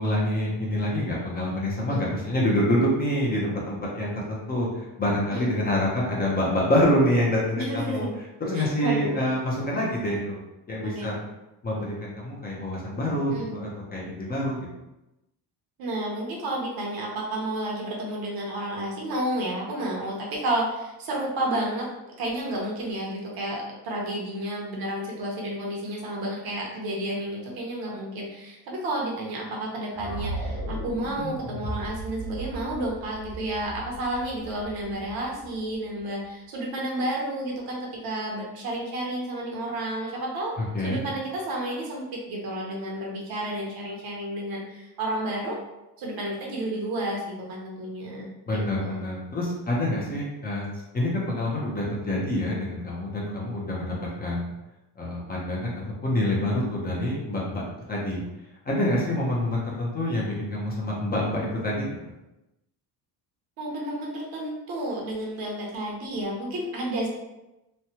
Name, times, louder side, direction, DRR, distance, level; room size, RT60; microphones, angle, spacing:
voice 1, 0.0-4.7 5.0-8.1 8.4-10.4 10.7-11.2 11.6-14.7 40.7-41.0 48.5-50.6 50.9-53.9 54.2-54.5 55.0-57.6 57.9-58.2 58.7-61.9, left 1 dB, 25° left, -4 dB, 0.7 m, -26 dB
voice 2, 7.5-8.1 8.5-9.2 10.8-11.1 13.3-13.5 15.8-21.9 22.2-40.5 40.8-45.6 46.0-48.9 63.6-67.1, right 1 dB, 60° right, -2 dB, 1.0 m, -31 dB
sound 1, 29.9-36.0, right 1 dB, 75° left, 1.0 m, -36 dB
3.2 x 2.2 x 2.8 m, 0.95 s
cardioid pair, 140°, 40 cm